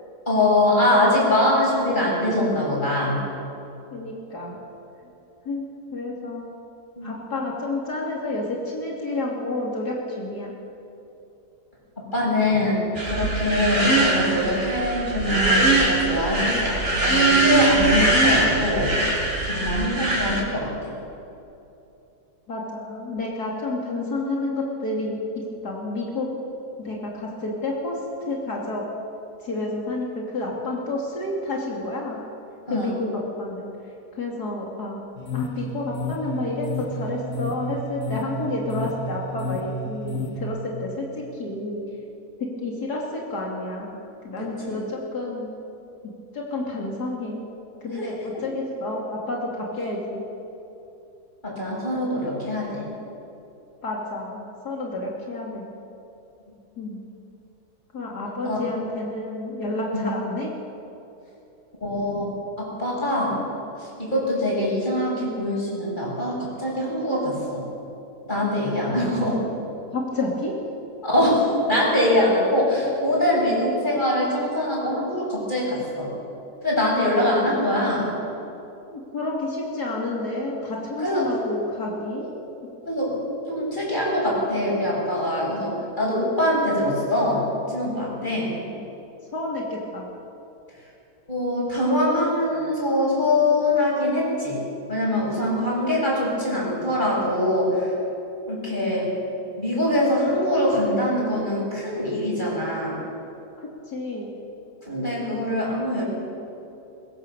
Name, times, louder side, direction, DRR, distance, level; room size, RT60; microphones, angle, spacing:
voice 1, 0.3-3.2 7.0-7.2 12.0-12.8 13.1-19.1 19.4-20.9 32.7-33.0 44.4-44.8 47.9-48.4 51.4-52.9 58.4-58.6 59.9-60.1 61.8-62.3 62.6-63.4 63.8-67.6 68.3-69.4 71.0-76.1 76.6-78.1 81.0-81.2 82.2-82.3 82.8-83.2 83.5-88.5 91.3-94.6 94.9-97.9 98.5-99.1 99.6-103.0 104.9-106.0, left 1 dB, 30° left, -4 dB, 7.9 m, -23 dB
voice 2, 3.9-4.6 5.5-6.6 7.0-10.5 22.5-26.4 26.8-28.8 29.4-32.2 32.7-33.7 34.1-35.0 35.3-41.8 42.4-44.0 44.2-45.5 46.3-47.4 47.8-50.3 53.8-55.7 56.8-57.1 57.9-60.5 69.9-70.5 78.9-82.2 88.2-88.6 89.3-90.1 103.6-104.4, left 2 dB, 85° left, -3 dB, 3.4 m, -30 dB
sound 1, 13.0-20.4, right 2 dB, 35° right, 4.5 m, -21 dB
sound 2, 35.2-40.4, left 1 dB, 70° left, 1.8 m, -31 dB
24.5 x 22.0 x 7.0 m, 2.8 s
omnidirectional pair, 1.7 m